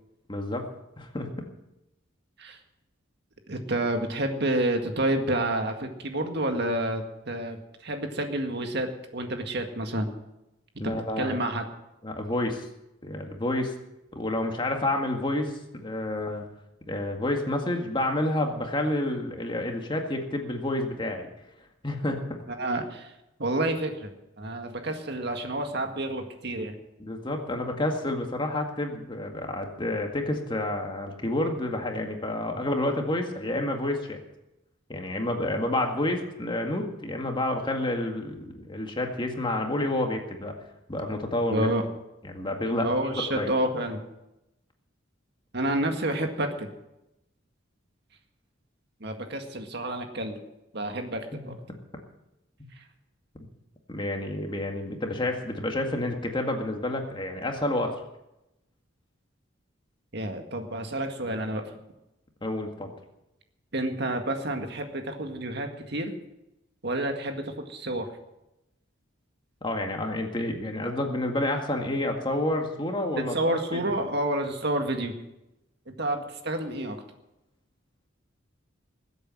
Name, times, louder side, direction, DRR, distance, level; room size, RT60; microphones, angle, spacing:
voice 1, 0.3-0.6 1.0-1.3 10.8-11.4 12.0-12.7 13.0-13.7 14.2-16.5 16.9-21.3 21.8-22.2 27.0-34.2 34.9-40.5 40.9-41.7 42.2-42.9 43.3-43.5 53.9-57.9 62.4-62.9 69.6-73.8, left 1 dB, 25° left, 3 dB, 2.0 m, -29 dB
voice 2, 3.5-10.1 11.2-11.6 22.6-23.1 23.4-26.7 41.5-41.9 42.8-44.0 45.5-46.7 49.0-50.4 50.7-51.6 60.1-61.7 63.7-66.2 66.8-68.1 73.2-75.1 76.0-77.0, right 1 dB, 55° right, 5 dB, 1.9 m, -29 dB
20.5 x 8.2 x 7.7 m, 0.90 s
head